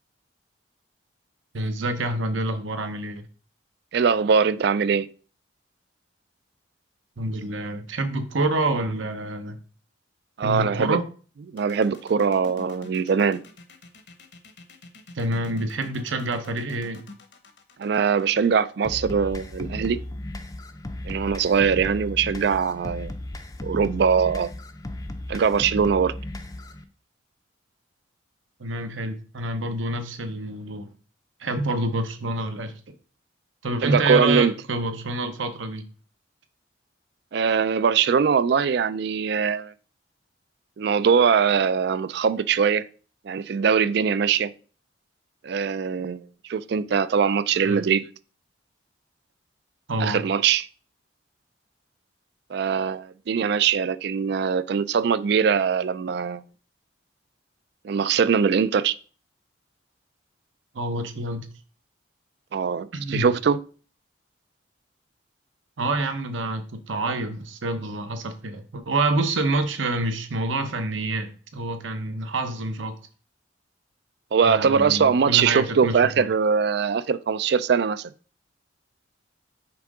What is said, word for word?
ازيك يا احمد؟ ايه الاخبار؟ عامل ايه؟ ايه الاخبار؟ انت عامل ايه؟ الحمد لله. بتحب الكوره ولا؟ تحب اه، انا بحب الكوره؟ انا بحب الكوره من زمان. تمام. بتحب تشجع فريق ايه؟ انا بشجع في مصر آه، الاهلي من وانا صغير يعني، وبشجع آه، في اوروبا آه، بشجع برشلونه برضه. تمام، حلو. انا برضو نفس الموضوع. بحب برضو برشلونه والاهلي. طب انت بشجع ايه كوره من رايك امتى؟ في برشلونه الفتره دي؟ آه برشلونه والله يعني آه الموضوع آه متخبط شويه يعني، في الدوري الدنيا ماشيه. آه شفت انت طبعا ماتش ريال مم. مدريد، اخر طبعا. ماتش. فالدنيا ماشيه، لكن آه كانت صدمه كبيره لما لما خسرنا من الانتر. اه، ماتش الانتر. اه، شفته. اه يا عم، ده كنت عايز، بس يلا بقى، حصل خير. هو بص، الماتش مش موضوع فنيات، هو كان حظ مش اكتر. هو يعتبر أسوأ يعني كل ماتش حاجه كانت شفته في ماشيه آخر كويس. آخر خمستاشر سنة مثلا.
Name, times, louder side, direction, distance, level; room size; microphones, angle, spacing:
voice 1, 1.5-3.3 7.2-9.6 10.4-11.1 15.1-17.0 28.6-30.9 31.4-32.7 33.6-35.8 47.6-47.8 49.9-50.2 60.7-61.5 62.9-63.3 65.8-73.0 74.4-76.3, right 2 dB, 80° right, 0.8 m, -27 dB
voice 2, 3.9-5.1 10.4-11.0 11.5-13.4 17.8-20.0 21.0-23.1 23.6-24.5 25.3-26.1 33.8-34.5 37.3-39.7 40.8-42.8 43.2-44.5 45.4-48.0 50.0-50.7 52.5-56.4 57.8-58.9 62.5-63.6 74.3-78.1, right 6 dB, 55° right, 0.3 m, -22 dB
sound 1, 11.6-19.3, left 2 dB, 60° left, 1.0 m, -47 dB
sound 2, 18.8-26.8, left 1 dB, 20° left, 0.5 m, -35 dB
5.9 x 3.7 x 4.8 m
head